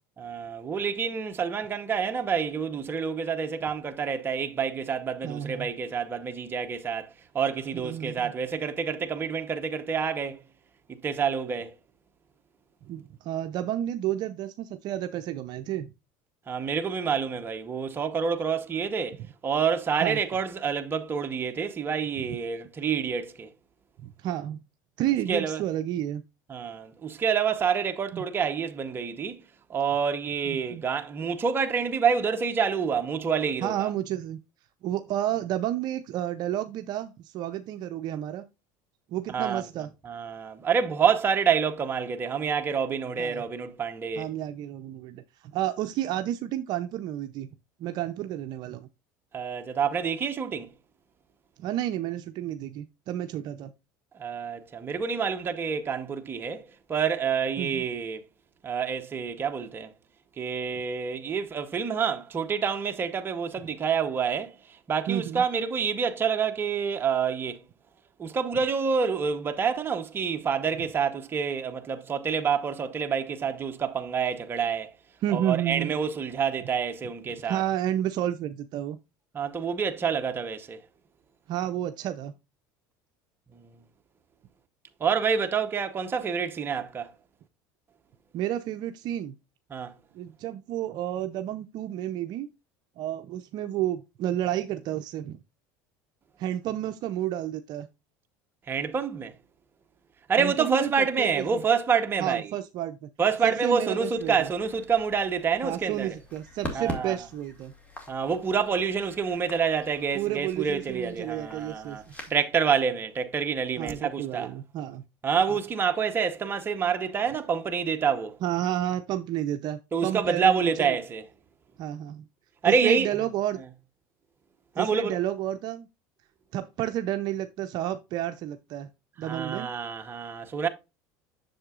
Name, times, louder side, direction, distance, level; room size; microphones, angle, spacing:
voice 1, 0.2-10.4 10.9-11.8 16.5-23.5 25.3-25.6 26.5-29.4 29.7-33.9 39.3-39.6 40.0-44.3 49.3-50.7 54.2-58.2 58.6-59.9 60.4-64.6 64.9-67.6 68.2-74.9 75.3-77.6 79.3-80.8 83.5-83.7 85.0-87.1 89.7-89.9 98.7-99.3 100.3-102.5 103.2-106.1 106.7-107.2 108.1-112.0 112.3-114.5 115.2-118.4 119.9-121.3 122.6-123.2 124.8-125.2 129.2-130.7, right 6 dB, 25° right, 0.9 m, -27 dB
voice 2, 5.2-5.7 7.8-8.3 12.9-15.9 20.0-20.2 24.2-24.6 25.0-26.2 28.1-28.2 30.5-30.8 33.6-34.4 34.8-38.4 39.1-39.9 43.2-43.4 44.2-45.2 45.5-47.5 47.8-48.9 51.6-53.7 57.6-57.8 65.1-65.4 75.2-75.9 77.5-79.0 81.5-82.3 88.3-89.3 90.1-92.5 93.0-95.4 96.4-97.9 100.4-101.6 102.2-103.1 103.4-104.5 105.6-107.7 110.1-112.0 113.8-115.0 118.4-120.9 121.8-122.2 122.6-123.6 124.7-125.9 126.5-128.9 129.2-129.7, right 12 dB, 55° right, 0.5 m, -31 dB
sound 1, 104.1-112.3, left 1 dB, 15° left, 2.0 m, -43 dB
7.7 x 6.8 x 2.4 m
supercardioid pair, 125°, 9 cm